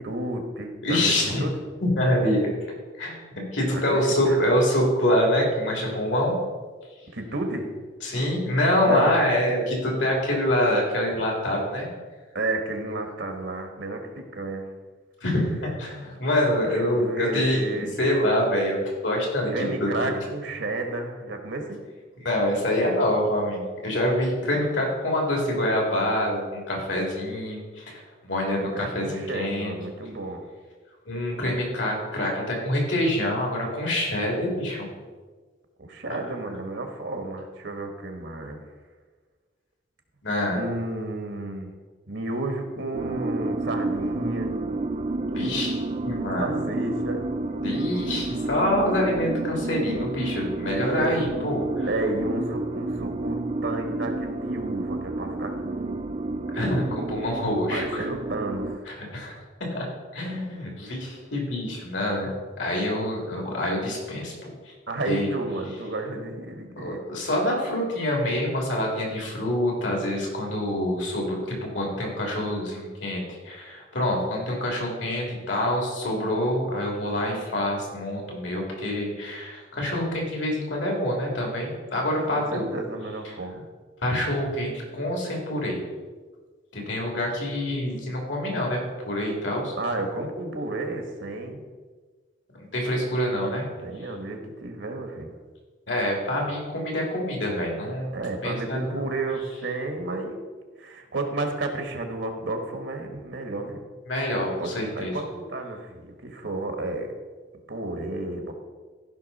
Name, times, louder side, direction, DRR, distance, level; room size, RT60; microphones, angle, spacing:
voice 1, 0.0-1.1 1.4-1.5 3.9-4.4 7.1-7.7 8.8-9.1 12.3-14.7 16.6-17.9 19.5-21.8 28.5-30.4 35.8-38.6 40.5-41.7 42.1-44.6 46.4-47.2 50.6-51.4 51.9-56.0 57.7-58.8 64.9-67.0 82.3-83.6 89.8-91.6 93.8-95.4 98.1-100.4 100.8-103.9 104.4-107.1 107.7-108.5, right 2 dB, 75° right, 4 dB, 1.6 m, -32 dB
voice 2, 0.8-1.5 1.8-2.5 3.0-6.3 8.0-11.9 15.2-19.5 19.8-20.2 22.2-29.7 31.1-34.9 40.2-40.6 45.3-45.8 46.0-46.6 47.6-51.9 56.5-58.1 58.9-59.4 59.7-59.9 60.1-62.3 62.6-64.7 65.0-65.3 66.8-71.4 71.7-82.7 84.0-85.8 86.7-88.8 89.0-89.8 92.6-93.7 95.9-98.2 98.4-99.0 104.1-105.1, left 1 dB, 80° left, -1 dB, 3.1 m, -26 dB
sound 1, 42.9-58.8, right 2 dB, 35° right, 0.4 m, -30 dB
15.0 x 5.8 x 4.2 m, 1.4 s
head